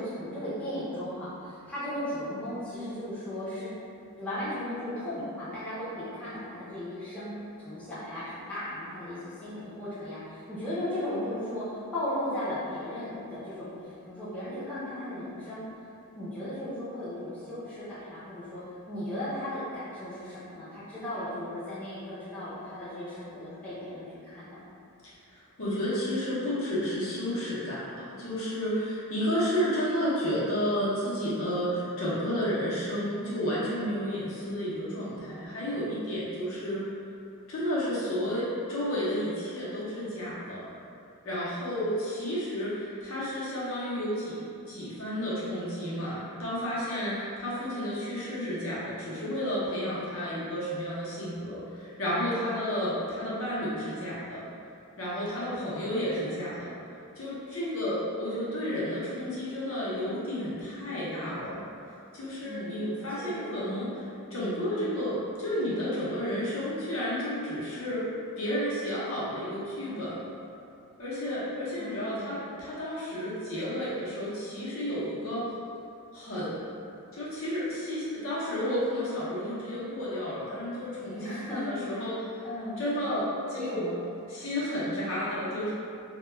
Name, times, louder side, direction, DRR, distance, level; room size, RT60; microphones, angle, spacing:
voice 1, 0.0-3.7 4.2-13.7 14.0-15.6 16.2-24.6 62.4-62.8 63.1-63.9 71.7-72.4 81.2-82.0 82.4-82.8 83.6-84.0, left 1 dB, 5° left, -12 dB, 0.6 m, -36 dB
voice 2, 25.3-36.9 37.5-40.7 41.2-54.5 55.0-56.7 57.1-61.6 62.1-64.1 64.3-70.2 71.0-75.4 76.1-76.6 77.1-82.3 82.8-83.8 84.3-85.7, equal, 60° left, -9 dB, 0.7 m, -31 dB
2.2 x 2.2 x 3.1 m, 2.5 s
head